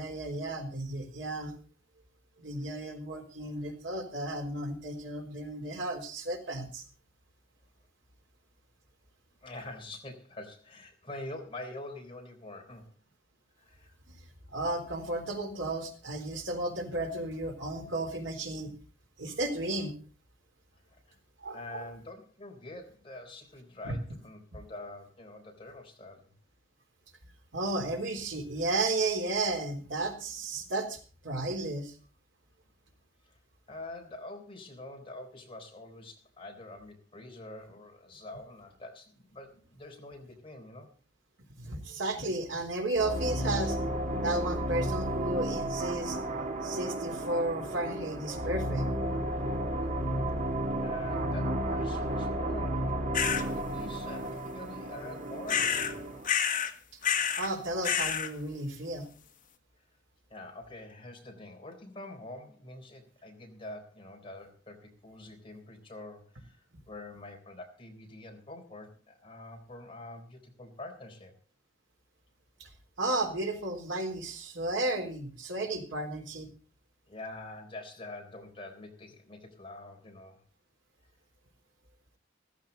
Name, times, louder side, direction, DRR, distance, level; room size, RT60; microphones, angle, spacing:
voice 1, 0.0-1.6 2.4-6.8 14.5-18.7 19.2-20.0 21.4-21.8 23.8-24.0 27.5-32.0 41.6-43.8 44.2-46.2 46.6-48.9 57.4-59.1 72.6-72.7 73.0-76.5, right 2 dB, 75° right, 3 dB, 3.6 m, -33 dB
voice 2, 9.4-12.9 13.6-13.9 20.9-21.2 21.5-26.3 33.3-33.4 33.7-40.9 50.8-56.1 60.3-71.3 77.1-80.4, left 2 dB, 30° left, 2 dB, 3.8 m, -46 dB
sound 1, 42.9-56.3, right 1 dB, 45° right, 2.0 m, -33 dB
sound 2, 53.1-53.5 55.5-55.9 56.2-56.7 57.0-57.5 57.8-58.3, left 8 dB, 45° left, 1.5 m, -28 dB
15.5 x 14.5 x 4.0 m, 0.38 s
head